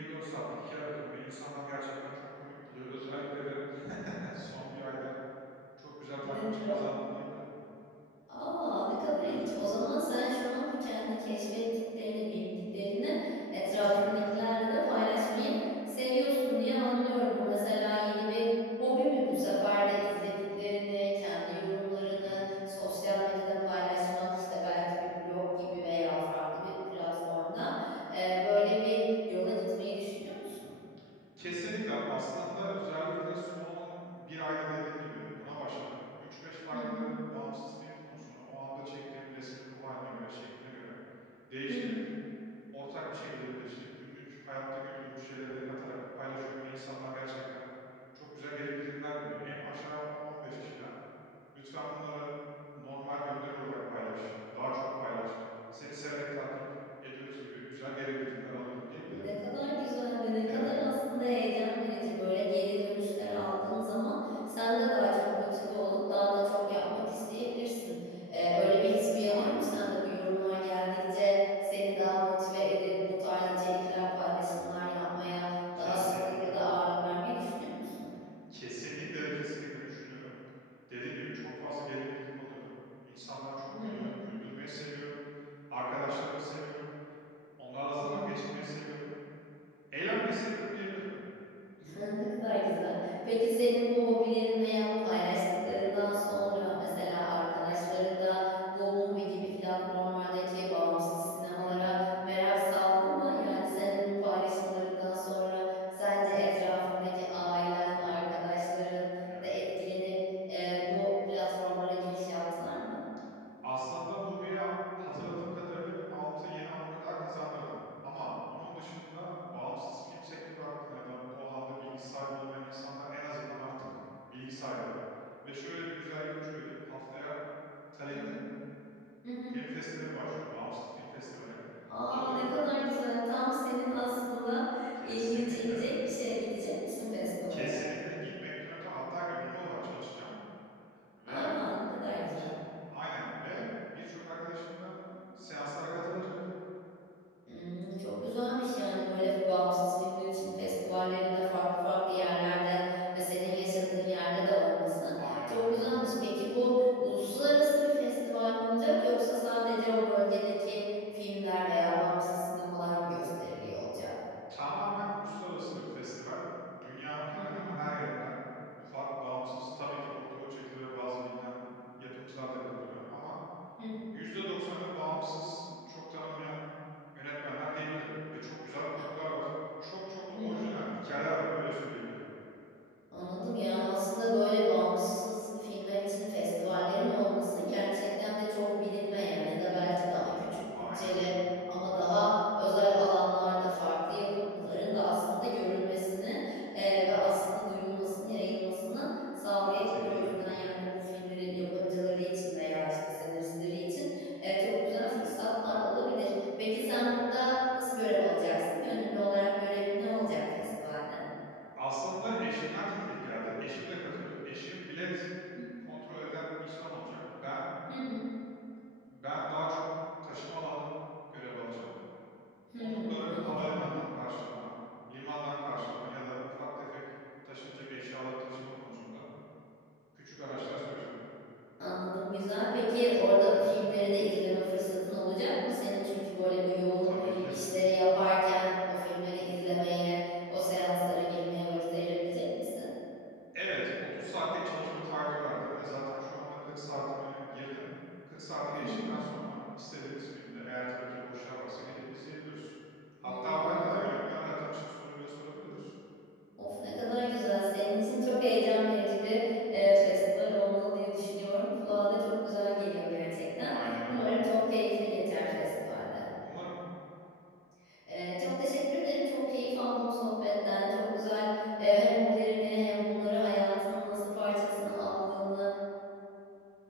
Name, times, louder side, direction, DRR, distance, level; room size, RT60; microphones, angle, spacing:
voice 1, 0.0-5.1 5.8-7.5 9.1-9.4 13.7-14.1 22.0-22.4 31.4-40.9 41.4-42.0 42.7-47.6 48.1-50.9 51.5-52.3 52.7-55.4 55.7-56.6 57.0-59.3 60.5-60.7 69.3-69.7 75.8-76.5 78.5-80.4 80.9-86.9 87.6-89.1 89.9-91.1 95.6-95.8 101.6-101.9 109.2-109.4 113.2-113.3 113.6-123.7 124.3-124.9 125.4-127.4 127.9-128.4 129.5-131.6 132.1-132.4 135.0-135.9 137.5-140.3 141.2-141.6 142.3-142.5 142.9-146.4 155.1-155.9 160.8-160.9 164.5-173.4 174.1-176.6 177.1-179.5 179.8-182.3 190.7-191.4 199.6-200.4 206.7-206.8 207.2-207.3 211.8-215.3 215.8-217.7 219.0-220.9 221.3-221.9 222.8-224.7 225.1-226.9 227.4-229.2 230.2-231.2 233.6-233.7 237.0-237.6 243.5-247.9 248.3-252.7 253.2-255.9 263.6-264.3 266.4-266.8, right 1 dB, 55° right, -9 dB, 0.6 m, -40 dB
voice 2, 6.2-6.8 8.3-18.5 18.8-29.0 29.3-30.7 36.7-37.0 41.7-42.0 59.1-78.1 83.7-84.1 88.0-88.3 91.8-109.1 109.4-110.2 110.5-113.0 128.1-128.2 129.2-129.5 131.9-137.8 141.3-142.6 147.5-155.2 155.5-164.1 167.3-167.7 173.8-174.1 180.3-180.7 183.1-191.3 191.7-199.1 199.4-206.3 206.6-211.2 215.6-215.7 217.9-218.2 222.7-223.5 231.8-237.1 237.5-242.9 248.8-249.2 253.2-254.0 256.6-263.7 264.1-266.3 267.9-275.8, equal, 40° left, -13 dB, 0.6 m, -31 dB
2.7 x 2.1 x 2.4 m, 2.7 s
head